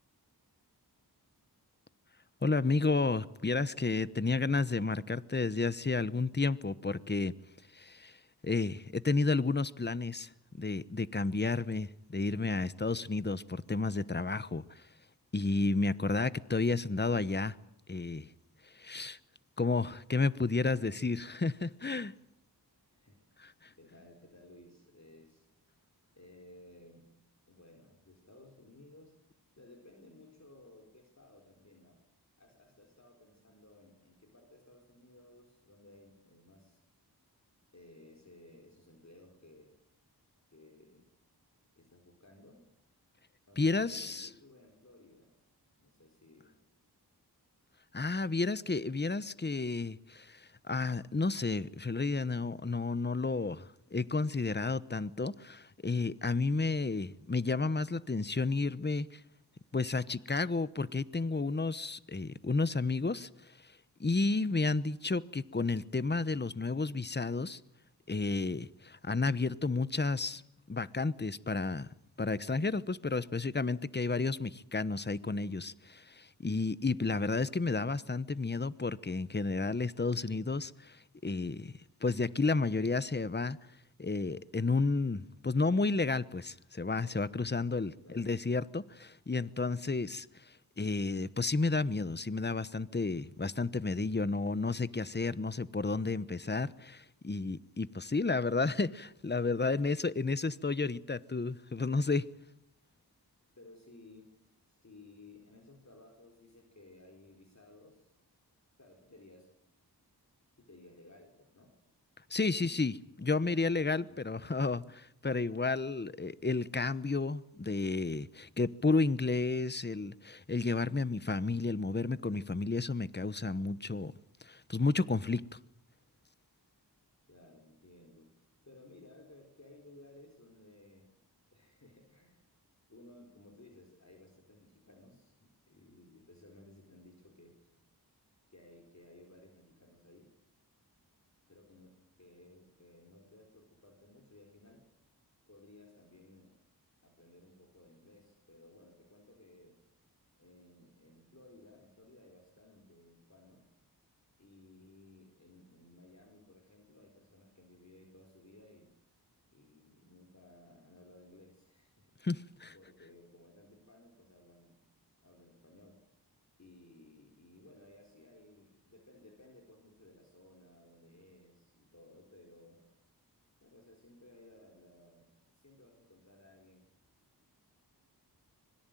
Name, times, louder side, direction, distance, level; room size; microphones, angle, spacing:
voice 1, 2.4-7.3 7.7-10.3 10.6-14.9 15.3-17.5 17.9-18.3 18.6-19.2 19.6-22.1 23.6-23.7 43.6-44.3 47.9-59.2 59.7-63.7 64.0-67.6 68.1-70.4 70.7-71.9 72.2-81.7 82.0-83.6 84.0-102.3 112.3-124.1 124.4-125.6 162.2-162.7, left 3 dB, 25° left, 1.0 m, -32 dB
voice 2, 22.9-25.5 26.1-27.1 27.5-29.2 29.5-32.0 32.4-36.8 37.7-39.7 40.5-41.1 41.7-42.6 43.5-45.3 45.8-46.6 88.0-88.3 103.5-104.3 104.7-108.2 108.8-109.5 110.5-111.7 112.4-112.9 113.1-114.3 127.3-131.1 131.5-132.5 132.9-137.8 138.5-140.3 141.5-144.9 145.5-146.5 147.0-149.8 150.4-153.7 154.4-158.9 159.5-162.2 162.7-164.8 165.2-166.0 166.6-172.8 173.6-176.9 177.4-177.5, left 2 dB, 40° left, 4.5 m, -58 dB
25.5 x 22.0 x 9.2 m
wide cardioid pair, 70°, 40 cm